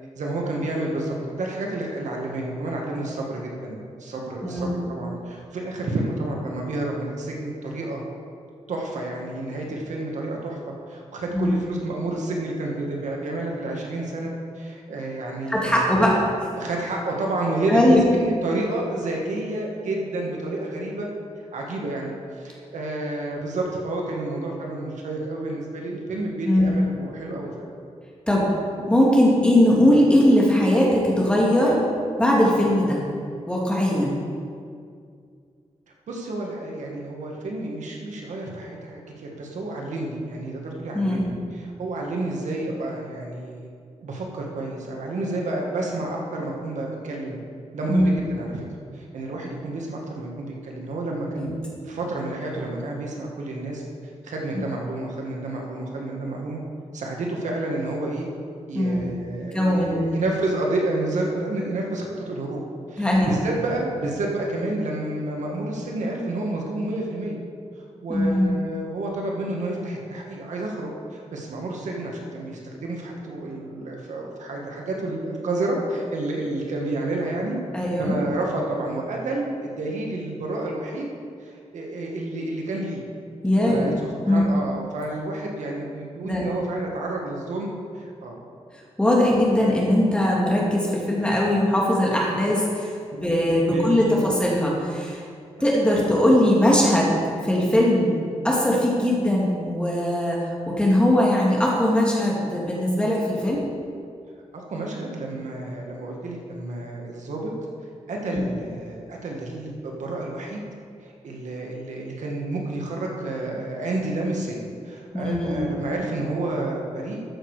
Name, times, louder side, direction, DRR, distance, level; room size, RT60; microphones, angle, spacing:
voice 1, 0.2-8.0 8.7-10.6 10.9-16.1 16.6-21.1 21.4-27.7 36.1-43.7 44.0-47.4 47.7-48.7 48.9-51.5 51.8-53.8 54.2-56.6 56.9-58.3 58.7-62.6 62.9-67.4 67.7-81.1 81.4-83.0 83.6-87.7 87.9-88.4 89.2-89.4 93.1-94.3 95.5-95.6 103.4-103.6 104.5-107.5 107.8-110.7 111.0-114.6 114.8-117.2, right 2 dB, 90° right, -1 dB, 1.8 m, -30 dB
voice 2, 15.5-16.2 17.7-18.0 26.5-26.8 28.3-28.5 28.9-31.8 32.2-33.0 33.5-34.2 40.9-41.3 47.9-48.1 51.4-51.5 58.7-59.1 59.5-60.1 63.0-63.3 68.1-68.5 77.7-78.2 83.4-83.9 84.3-84.5 86.2-86.5 89.0-95.2 95.6-97.1 97.4-98.1 98.4-100.4 100.7-103.6 108.3-108.5 115.1-115.7, left 1 dB, 10° left, -4 dB, 2.2 m, -20 dB
13.5 x 6.5 x 5.0 m, 2.2 s
wide cardioid pair, 145°, 12 cm